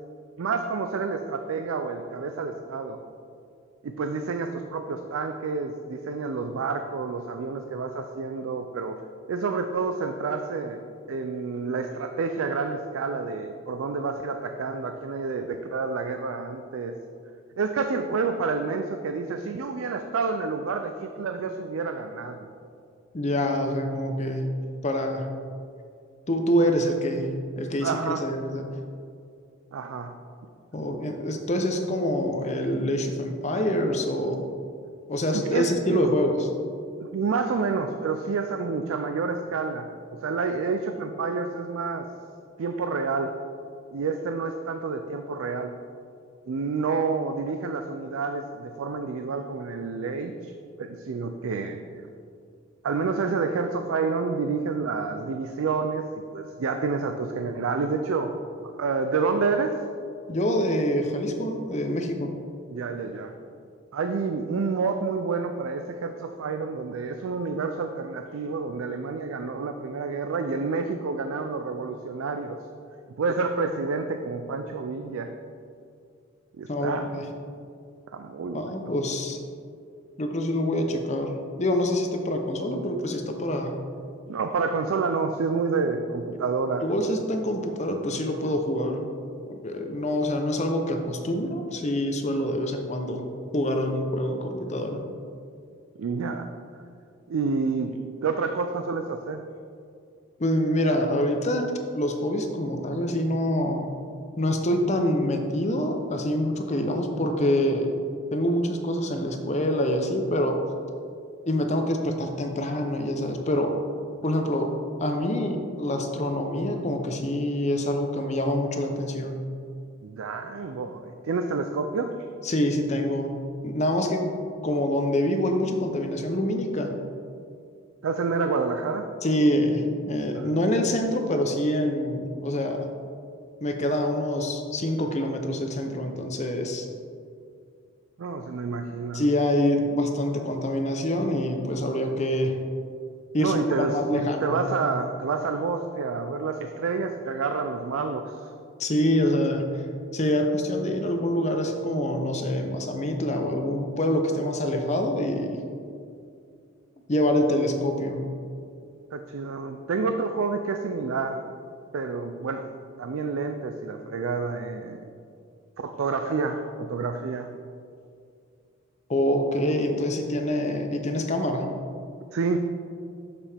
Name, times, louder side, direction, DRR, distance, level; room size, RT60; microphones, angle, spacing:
voice 1, 0.4-3.0 3.8-9.0 9.3-10.8 11.1-16.9 17.6-22.5 27.8-28.3 29.7-30.1 35.3-36.0 37.0-39.9 40.2-42.1 42.6-43.3 43.9-45.7 46.5-50.5 50.8-51.8 52.8-58.4 58.8-59.7 62.7-63.3 63.9-72.6 73.2-75.3 76.6-77.1 78.1-78.9 84.3-86.8 96.0-96.5 97.3-99.4 120.0-122.1 128.0-129.1 130.3-130.6 138.2-139.2 143.4-148.5 159.1-161.4 161.9-162.7 163.0-165.0 165.8-167.6 172.3-172.6, right 4 dB, 80° right, 6 dB, 0.4 m, -29 dB
voice 2, 23.1-24.5 24.8-25.3 26.3-28.6 30.7-34.4 35.1-36.5 60.3-62.3 76.7-77.2 78.5-79.4 80.2-83.7 86.8-89.0 89.5-93.2 93.5-95.0 100.4-103.9 104.4-107.9 108.3-110.6 111.5-113.7 114.2-114.7 115.0-119.5 122.4-124.2 124.6-127.0 129.2-132.9 133.6-136.9 139.1-142.6 143.3-144.6 148.8-149.7 150.1-155.6 157.1-158.3 169.1-171.7, left 1 dB, 35° left, 4 dB, 0.6 m, -26 dB
7.1 x 6.8 x 3.4 m, 2.3 s
head